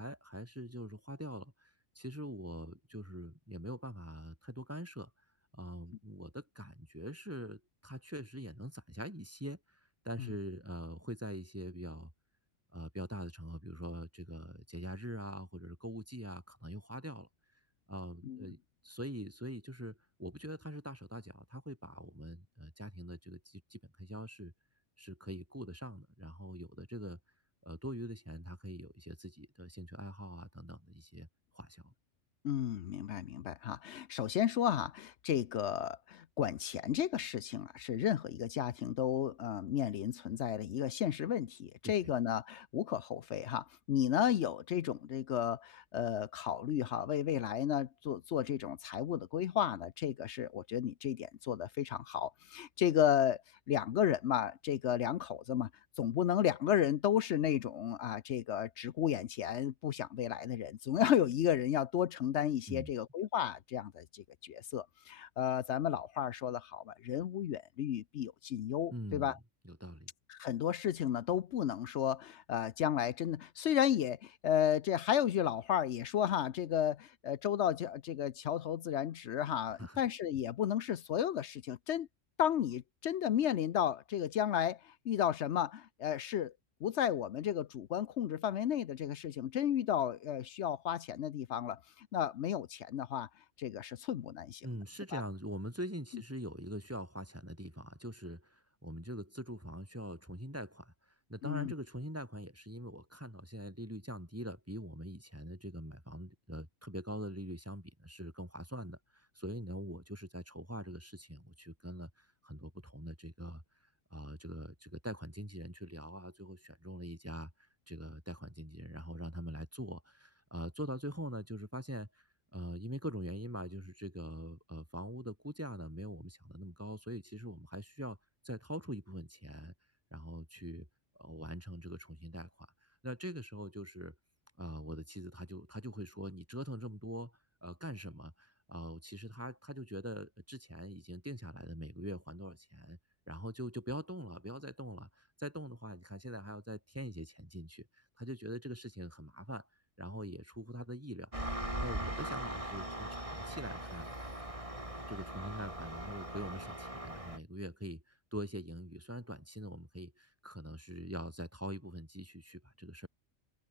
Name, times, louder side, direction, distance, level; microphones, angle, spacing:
voice 1, 0.0-5.1 5.5-9.8 10.0-12.1 12.7-17.3 17.9-24.5 25.0-27.2 27.6-31.3 31.5-31.9 41.8-41.9 62.7-62.9 68.9-69.3 69.6-70.1 79.8-80.0 94.6-100.9 101.3-113.6 114.1-117.5 117.9-122.2 122.5-128.2 128.4-129.7 130.1-130.9 131.1-134.1 134.6-137.3 137.6-143.0 143.3-147.9 148.2-149.7 150.0-151.3 151.8-154.1 155.1-163.1, equal, 10° right, 8.0 m, -44 dB
voice 2, 32.4-53.4 53.7-55.7 56.0-69.4 70.3-82.1 82.4-86.5 86.8-93.3 93.6-94.7 95.1-95.2 101.4-101.7, left 10 dB, 80° left, 1.0 m, -33 dB
Engine, 151.3-157.4, right 1 dB, 30° right, 5.8 m, -40 dB
omnidirectional pair, 1.1 m